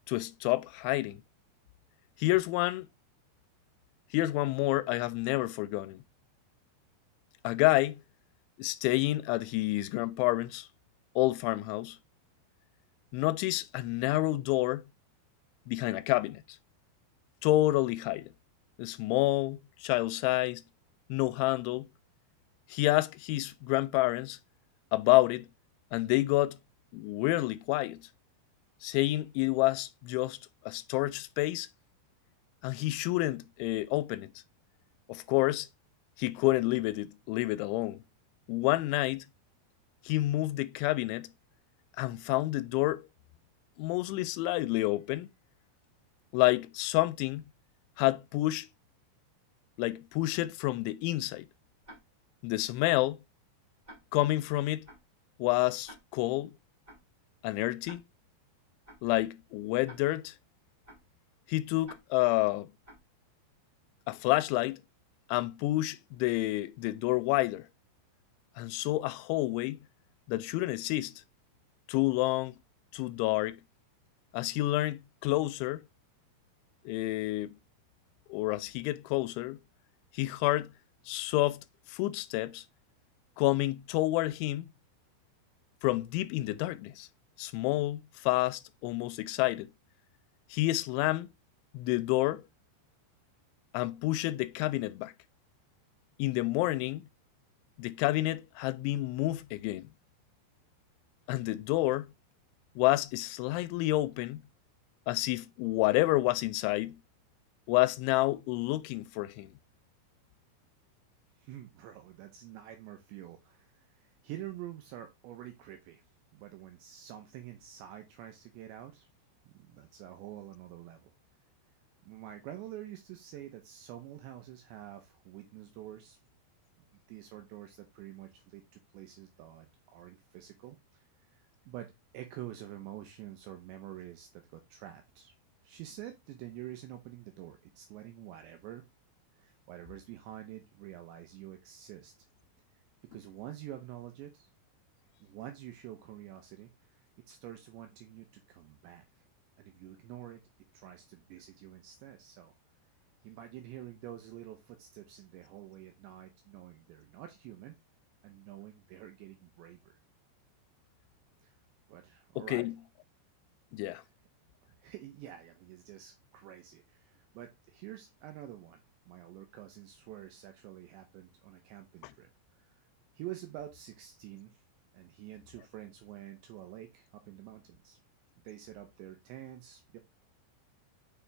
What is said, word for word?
to stop hiding. Here's one here's one more I have never forgotten. A guy staying at his grandparents' old farmhouse noticed a narrow door behind a cabinet, totally hidden. Small, child-sized, no handle. He asked his grandparents about it, and they got weirdly quiet, saying it was just a storage space and he shouldn't uh, open it. Of course, he couldn't leave it, leave it alone. One night, he moved the cabinet and found the door mostly slightly open, like something had pushed like pushed it from the inside. The smell coming from it was cold and earthy, like wet dirt. He took uh, a flashlight and pushed the, the door wider and saw a hallway that shouldn't exist. Too long, too dark. As he learned closer, uh, or as he get closer, he heard soft footsteps coming toward him from deep in the darkness. Small, fast, almost excited. He slammed the door and pushed the cabinet back. In the morning, the cabinet had been moved again, and the door was slightly open, as if whatever was inside was now looking for him. Bro, that's nightmare fuel. Hidden rooms are already creepy, but when something inside tries to get out, that's a whole another level. My grandmother used to say that some old houses have witness doors. These are doors that pretty much lead to places that aren't physical, but echoes of emotions or memories that got trapped. She said the danger isn't opening the door, it's letting whatever, whatever's behind it realize you exist. Because once you acknowledge it, once you show curiosity, it starts wanting you to come back. And if you ignore it, it tries to visit you instead. So imagine hearing those little footsteps in the hallway at night, knowing they're not human, and knowing they're getting braver. But okay, right. Yeah. yeah, I mean, it's just crazy. But here's another one. My older cousin swears actually happened on a camping trip. He was about sixteen, and he and two friends went to a lake up in the mountains. They set up their tents, yep,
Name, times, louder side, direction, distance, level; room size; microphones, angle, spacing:
voice 1, 0.1-1.2 2.2-2.9 4.1-6.0 7.4-8.0 8.6-10.7 11.2-12.0 13.1-14.9 15.7-16.4 17.4-18.3 18.8-20.6 21.1-21.9 22.7-24.4 24.9-25.5 25.9-26.6 26.9-28.0 28.8-30.4 30.7-31.7 32.6-34.3 35.1-35.7 36.2-38.0 38.5-39.3 40.1-41.3 42.0-43.0 43.8-45.3 46.3-47.5 48.0-48.7 49.8-51.5 52.4-53.2 54.1-54.9 55.4-56.5 57.4-58.0 59.0-60.3 61.5-62.7 64.1-64.8 65.3-67.7 68.6-69.8 70.3-71.1 71.9-72.5 72.9-73.6 74.3-75.8 76.9-77.5 78.3-79.6 80.1-80.7 81.1-81.6 81.9-82.6 83.4-84.7 85.8-87.1 87.4-89.7 90.5-91.3 91.7-92.4 93.7-95.1 96.2-97.1 97.8-99.9 101.3-102.1 102.8-104.4 105.1-107.0 107.7-109.5 162.5-162.7 163.7-164.0, left 18 dB, 85° left, 2.9 m, -29 dB
Tick-tock, 51.8-52.0 52.8-53.0 53.8-54.0 54.8-55.0 55.8-56.0 56.8-57.0 57.8-58.0 58.8-59.0 59.8-60.0 60.8-61.0 61.8-62.0 62.8-63.0, right 1 dB, 25° right, 0.9 m, -50 dB
voice 2, 111.4-116.0 116.3-119.1 119.5-121.1 122.1-126.2 126.9-135.3 135.6-138.8 139.4-142.1 143.1-144.5 145.2-149.1 149.6-150.4 150.7-152.5 153.2-157.8 158.2-159.9 161.4-161.6 161.9-162.7 163.9-164.0 164.6-172.3 172.6-172.8 173.2-174.6 174.9-178.0 178.4-180.0, right 13 dB, 75° right, 3.0 m, -47 dB
6.7 x 5.0 x 3.3 m
omnidirectional pair, 5.4 m